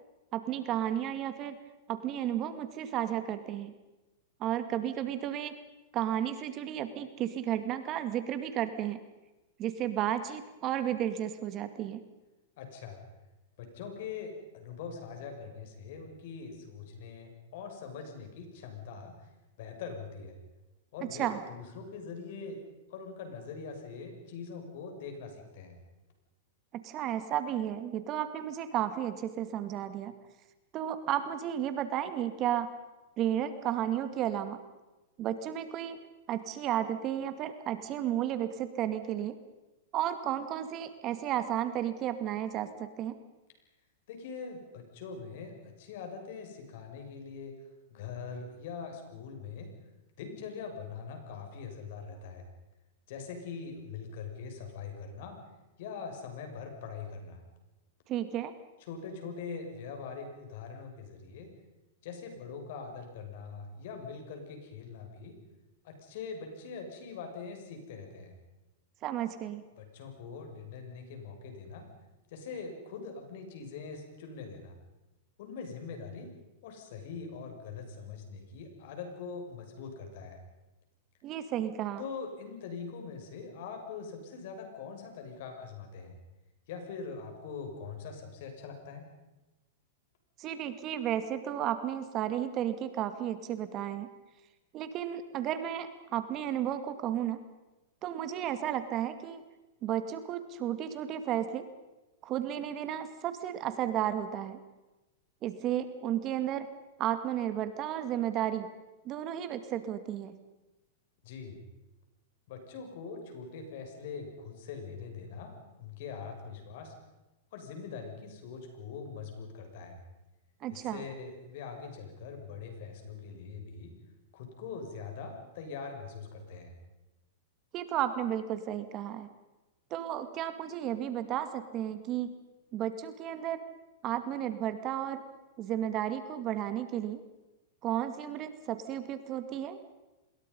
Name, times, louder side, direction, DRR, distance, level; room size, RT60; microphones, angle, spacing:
voice 1, 0.3-1.6 1.9-3.7 4.4-5.5 5.9-9.0 9.6-12.0 21.1-21.4 26.8-30.1 30.7-32.7 33.2-34.6 35.2-36.0 36.3-39.4 39.9-43.2 58.1-58.5 69.0-69.6 81.2-82.0 90.4-94.1 94.7-97.4 98.0-99.4 99.8-101.7 102.2-104.6 105.4-106.7 107.0-108.7 109.0-110.3 120.6-121.0 127.7-129.3 129.9-132.3 132.7-133.6 134.0-135.2 135.6-137.2 137.8-139.8, right 11 dB, 35° right, 10 dB, 2.2 m, -33 dB
voice 2, 12.6-13.0 13.6-19.3 19.6-20.4 20.9-22.6 22.9-25.8 44.1-47.6 47.9-49.7 50.2-52.5 53.1-55.4 55.8-57.4 58.9-61.5 62.0-65.3 65.8-68.3 69.8-71.9 72.3-74.7 75.4-76.3 76.6-80.4 82.0-86.2 86.7-89.0 111.2-111.6 112.5-116.9 117.5-120.0 120.7-123.9 124.3-126.7, left 5 dB, 60° left, 4 dB, 6.6 m, -42 dB
27.0 x 21.5 x 5.5 m, 1.1 s
hypercardioid pair, 125°, 0 cm